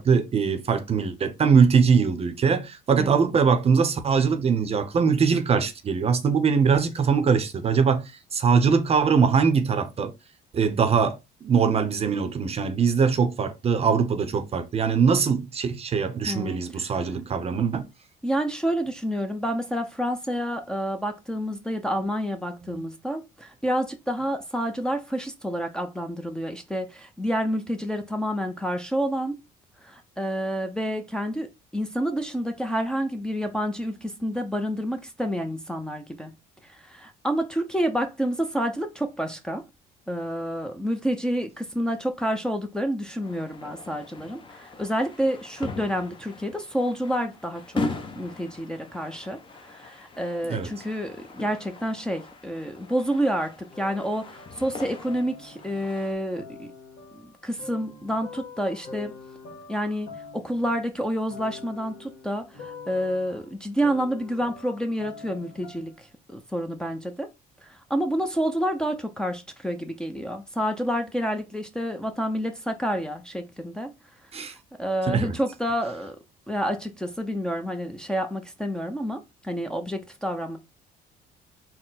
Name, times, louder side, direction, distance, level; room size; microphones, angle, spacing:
voice 1, 0.0-10.1 10.5-17.9 22.6-22.9 50.5-50.7 74.3-74.5 75.1-75.4, right 6 dB, 35° right, 0.7 m, -22 dB
voice 2, 16.3-16.6 18.2-29.4 29.8-36.3 36.6-39.6 40.1-47.6 48.1-49.4 49.6-56.7 57.1-59.2 59.7-67.3 67.6-73.9 74.8-76.2 76.5-80.6, equal, 5° left, 0.6 m, -29 dB
sound 1, 43.2-56.1, left 3 dB, 30° left, 0.8 m, -39 dB
sound 2, 53.7-55.9 56.3-66.1, left 4 dB, 55° left, 1.6 m, -45 dB
4.1 x 2.1 x 4.0 m
cardioid pair, 110°, 17 cm